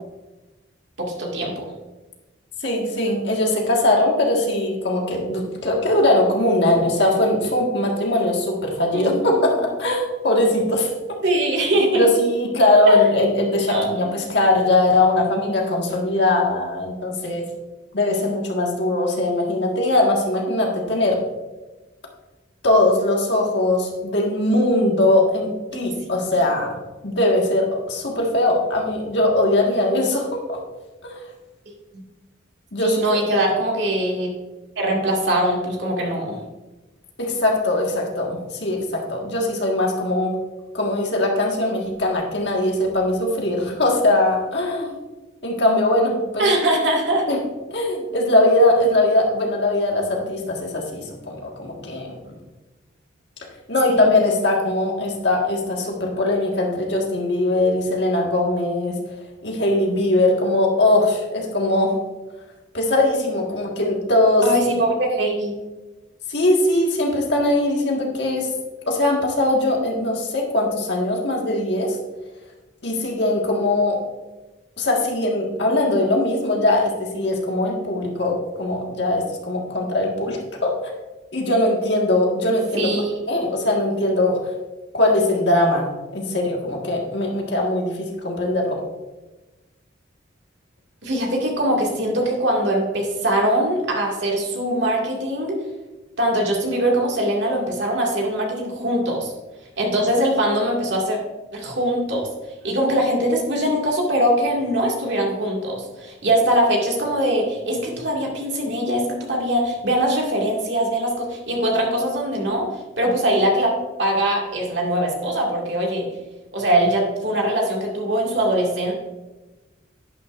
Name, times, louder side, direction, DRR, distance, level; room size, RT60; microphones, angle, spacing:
voice 1, 1.0-1.7 8.9-9.4 11.2-12.1 12.9-13.2 13.7-13.9 25.7-25.9 32.8-34.3 34.8-36.4 46.4-47.2 64.4-65.6 82.7-83.1 91.0-95.6 96.2-99.3 99.8-101.2 101.5-102.3 102.6-112.7 113.0-116.1 116.5-118.9, right 1 dB, 60° right, -2 dB, 2.2 m, -22 dB
voice 2, 2.6-10.9 11.9-17.5 17.9-21.2 22.6-26.8 27.0-30.6 31.0-31.2 32.7-33.0 37.2-40.3 40.7-45.0 45.4-46.5 47.3-47.4 47.7-52.4 53.7-59.0 59.4-62.0 62.7-64.5 66.3-68.5 68.9-72.0 72.8-74.0 74.8-80.9 81.3-82.9 83.3-84.5 84.9-85.9 86.1-88.8, left 1 dB, 60° left, 0 dB, 1.7 m, -20 dB
11.0 x 9.4 x 2.6 m, 1.1 s
head